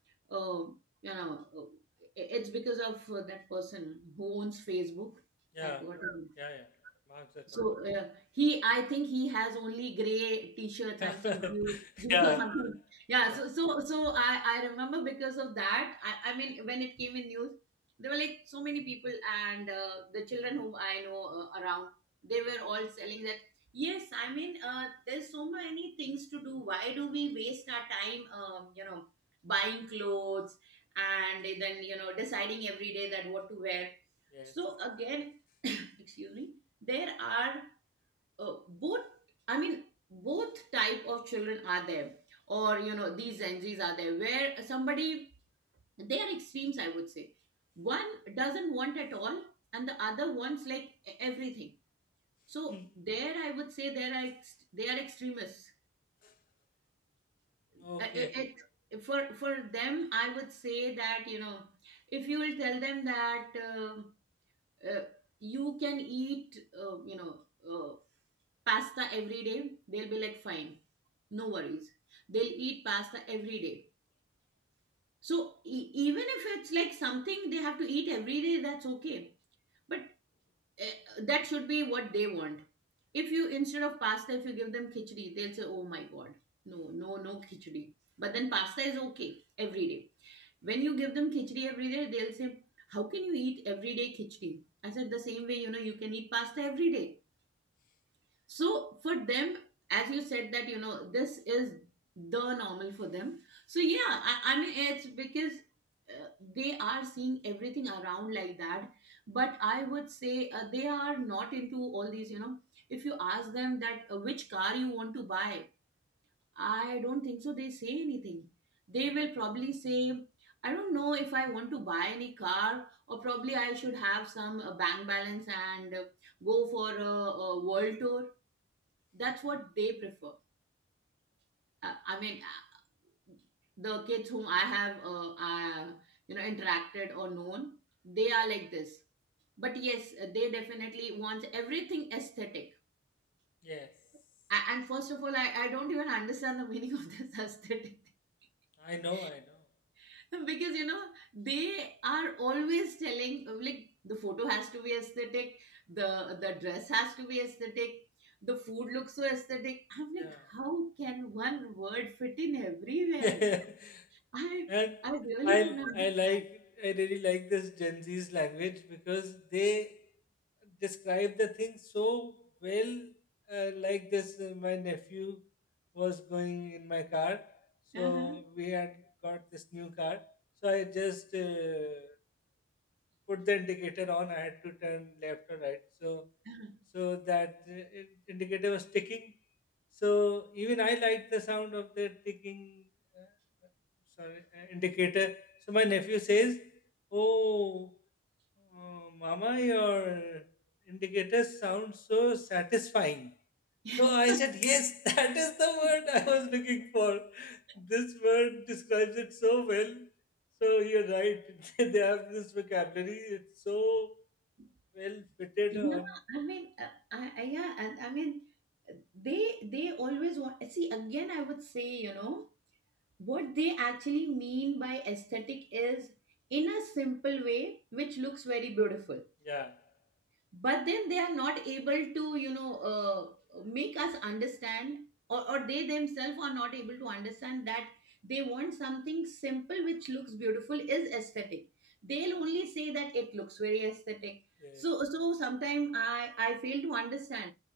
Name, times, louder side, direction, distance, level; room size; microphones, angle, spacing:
voice 1, 0.3-0.8 1.0-1.8 2.2-5.2 5.6-6.3 7.5-17.6 18.0-21.9 22.2-23.5 23.7-29.1 29.4-34.0 34.5-35.4 35.6-36.6 36.8-37.7 38.4-39.2 39.5-42.2 42.5-45.3 46.0-47.3 47.8-51.7 52.5-55.7 58.0-58.5 58.9-64.1 64.8-68.0 68.7-70.8 71.3-73.8 75.2-79.3 79.9-80.1 80.8-82.6 83.1-86.3 86.7-87.9 88.2-92.6 92.9-97.2 98.5-101.9 102.2-105.6 106.1-112.6 112.9-115.7 116.6-118.5 118.9-120.2 120.6-128.3 129.2-130.4 131.8-132.7 133.8-136.0 136.3-137.7 138.0-139.0 139.6-142.7 144.5-148.0 149.1-149.3 150.0-158.0 158.4-163.4 164.3-164.7 165.0-166.4 177.9-178.4 186.5-186.8 203.8-204.4 215.7-218.4 218.9-222.5 223.2-226.1 226.5-229.3 230.5-238.0 238.2-241.6 242.0-244.4 244.8-247.5, right 3 dB, 60° right, 0.5 m, -35 dB
voice 2, 5.6-5.9 6.4-6.7 7.1-7.4 11.0-11.8 12.1-12.4 34.3-34.5 52.7-52.8 57.8-58.3 143.6-143.9 148.8-149.5 160.2-160.4 163.2-164.0 164.7-165.1 165.4-170.0 170.8-172.4 172.6-173.1 173.5-175.4 176.0-177.5 178.0-180.3 180.6-182.1 183.3-186.3 186.9-189.3 190.0-192.8 193.2-193.3 194.2-196.7 197.1-197.9 198.7-200.4 200.9-203.3 204.0-210.1 210.6-214.1 215.0-216.0 229.5-229.8 244.6-244.8, left 3 dB, 50° left, 0.5 m, -32 dB
3.5 x 2.8 x 3.5 m
head